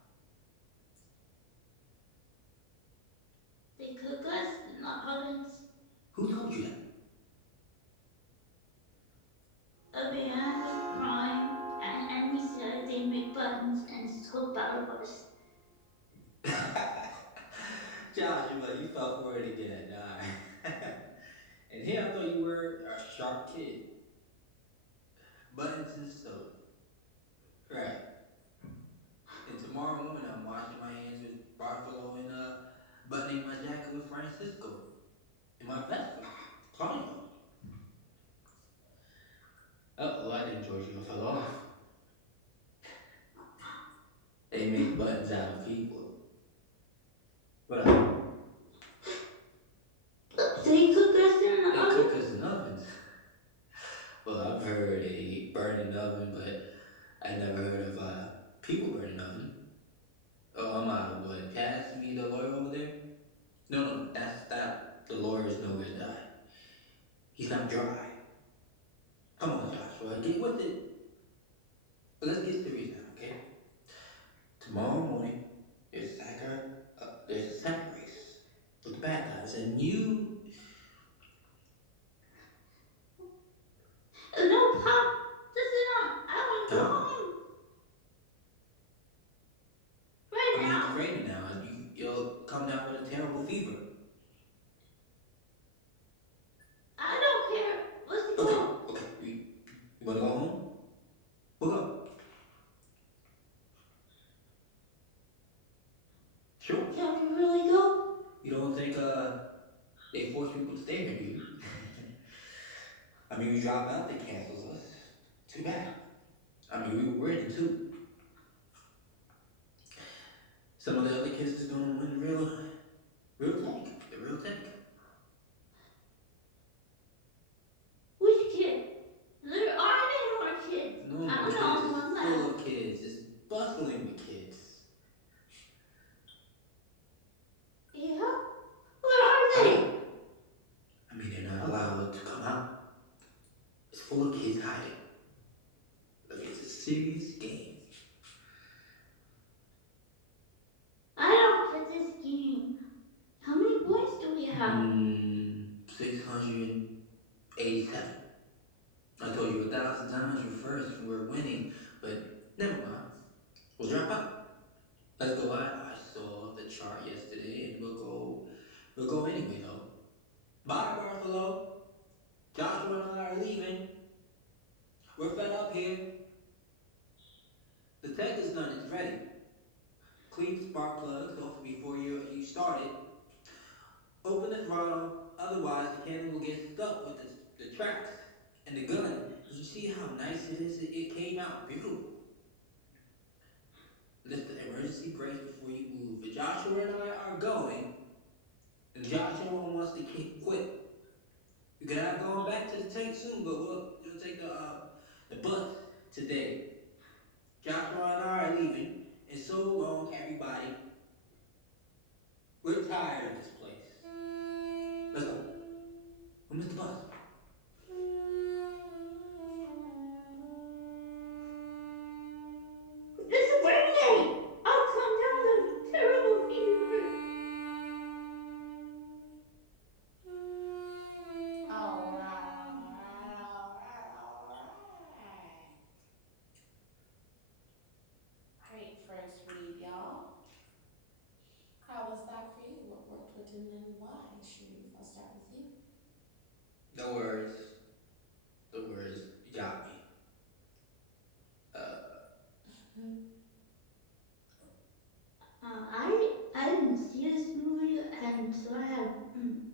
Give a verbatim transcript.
They cook us, not ovens. Who told you that? A man was crying, and, and he said they make buttons and so bad of us. Joshua, you fell for it again. All right. And here I thought you were a sharp kid. Buttons and soap. Right. And tomorrow morning I'm washing my hands with Bartholo and uh, buttoning my jacket with Francisco. And my vest with Claudio. Uh-oh, I think Giorgio fell off. They make buttons out of people. What else? They cook us in the oven? They cook us in ovens. Well, I've heard they burn in the oven, but I never heard of uh, people burning in the oven. Oh, I'm out of what? Pass me the lawyer over there? No, no, that's that. The lawyer is nowhere to die. He's not dry. Come on, Joshua, get with it. But let's get serious now, okay? Tomorrow morning, there's a sack, uh, there's a sack race with the bad guys, and you. No, Pop, this is not. I want to go home. Right I mean, now. It's raining now, and you, you'll come down with a terrible fever. I don't care. Let's go. Okay, okay. You, you want to go home? We'll go. Sure. Can we really go? You don't think uh they force people to stay here, do you? I mean, we drop out, they cancels us. Too bad. I mean, we were ready too. Some of the other kids is gonna win real, real tech. The real tech. Which kid? There aren't any more kids. No, I don't know. It's full of kids. It's bustling with kids. Yeah? Where are they? I mean, they're not allowed to come out. It's full of kids hiding. Look, it's a serious game. I don't get this game. How many points do we have? Mm, six hundred eighty-seven. I told you a thousand times you first if we were winning, but never mind. We'll drop out. Let's go out. I saw the chart yesterday, and we'll go. We'll go anyway, though. Bye, Bartholo. Joshua and I are leaving. We're fed up here. The tech is done. It's ready. Clean the spark plugs off before you you start it. Open the throttle. Otherwise, the cannon will get stuck with the, the tracks and the gun. You see how nice it is? It, it came out beautiful. Lift the emergency brakes before you move. But Joshua and I are going, and Joshua wants to quit. You can have going back to the tank soon, but we'll, we'll take the uh, the bus today. Joshua and I are leaving, and so long, everybody. We're tired of this place. Let's go. We missed the bus. It's raining. I'll come down with a terrible fever. Great first read, y'all. How was that for you? What worked, what didn't, and why? Sharif, I'll start with you. The words. The words got me. Uh. uh I I didn't see this movie, and so I had. Mm,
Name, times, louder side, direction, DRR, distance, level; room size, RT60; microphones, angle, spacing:
voice 1, 3.8-5.4 9.9-11.5 11.8-15.2 29.3-29.4 41.3-41.5 43.6-43.8 44.8-44.9 47.8-47.9 49.0-49.2 50.3-52.1 82.4-82.5 84.1-85.1 85.5-87.3 90.3-90.9 97.0-97.8 98.1-98.6 107.0-107.9 128.2-128.8 129.4-130.9 131.3-132.4 137.9-138.3 139.0-139.8 151.2-152.7 153.4-154.8 223.3-224.2 224.6-227.0 255.6-256.3 256.5-259.5, equal, 60° left, -6 dB, 0.5 m, -28 dB
voice 2, 6.1-6.7 16.4-17.2 17.5-23.7 25.2-26.4 27.7-28.0 29.5-31.3 31.6-34.8 35.6-36.2 36.7-37.2 39.1-39.4 40.0-41.6 42.8-43.2 43.6-43.8 44.5-46.1 47.7-47.9 51.7-53.2 53.7-58.3 58.6-59.5 60.5-62.9 63.7-64.8 65.1-66.9 67.3-68.1 69.4-70.8 72.2-73.4 73.9-74.2 74.6-75.3 75.9-76.6 77.0-78.4 78.8-81.0 86.7-86.9 90.5-93.8 98.4-98.6 98.9-99.3 99.7-100.6 101.6-101.9 102.2-102.4 106.6-107.0 108.4-109.4 110.0-113.0 113.3-115.1 115.5-115.9 116.7-117.7 119.9-120.4 120.8-122.8 123.4-124.7 131.0-134.8 135.5-135.6 139.5-139.8 141.1-142.6 143.9-144.9 146.3-148.9 154.5-156.8 157.6-158.2 159.2-162.3 162.6-163.0 163.8-164.3 165.2-169.8 170.6-171.6 172.5-173.8 175.0-176.0 177.2-177.4 178.0-179.1 180.3-182.9 183.4-183.9 184.2-187.2 187.6-188.3 188.7-192.0 194.2-197.9 198.9-200.7 201.8-205.8 206.1-206.5 207.6-208.9 209.3-210.7 212.6-214.0 215.1-215.4 216.5-217.0 238.6-238.7 246.9-247.7 248.7-250.0 251.7-252.2, left 1 dB, 80° left, -5 dB, 1.5 m, -36 dB
sound 1, 9.8-15.3, right 1 dB, 70° right, 1.0 m, -44 dB
sound 2, 214.0-216.3 217.9-223.9 225.3-229.3 230.2-233.3, right 7 dB, 85° right, 1.2 m, -41 dB
voice 3, 231.6-235.7 238.6-240.2 241.4-245.7 252.6-253.1, right 1 dB, 35° right, -7 dB, 0.5 m, -46 dB
3.1 x 2.3 x 2.6 m, 1.0 s
omnidirectional pair, 1.6 m